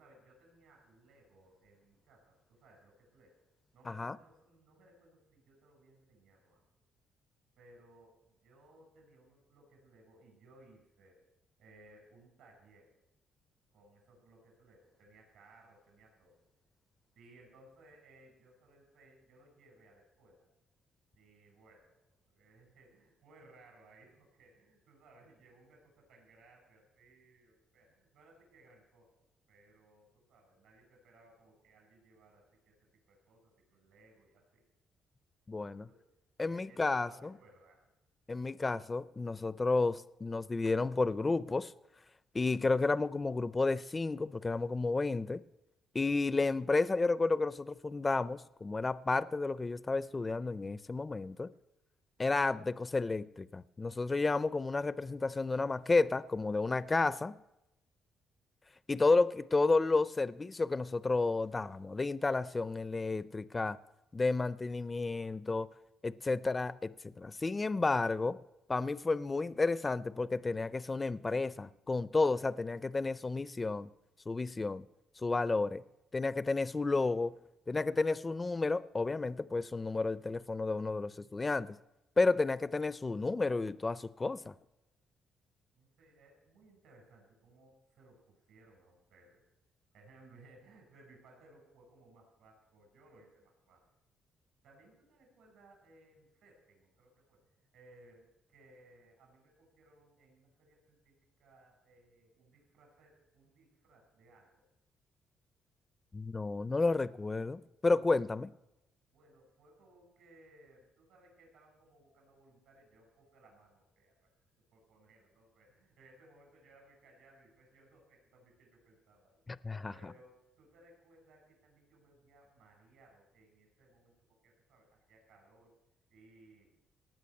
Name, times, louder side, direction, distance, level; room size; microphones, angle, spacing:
voice 1, 0.0-3.3 3.7-6.6 7.6-11.2 11.6-12.9 13.7-16.4 17.2-20.5 21.1-29.1 29.5-32.8 33.1-34.6 35.9-36.2 36.5-37.8 85.8-89.4 89.9-93.8 94.6-104.6 109.1-114.3 114.7-119.4 119.9-125.7 126.1-126.7, right 2 dB, 80° right, 7.0 m, -62 dB
voice 2, 3.9-4.2 35.5-35.9 36.4-37.1 38.3-41.7 42.3-45.4 45.9-51.5 52.2-57.3 58.9-63.8 64.1-65.7 66.0-68.4 68.7-73.9 74.3-74.9 75.2-75.8 76.1-77.3 77.7-81.8 82.2-84.5 106.1-108.5 119.5-119.9, left 3 dB, 25° left, 0.5 m, -31 dB
18.0 x 6.3 x 9.5 m
cardioid pair, 90°, 0 cm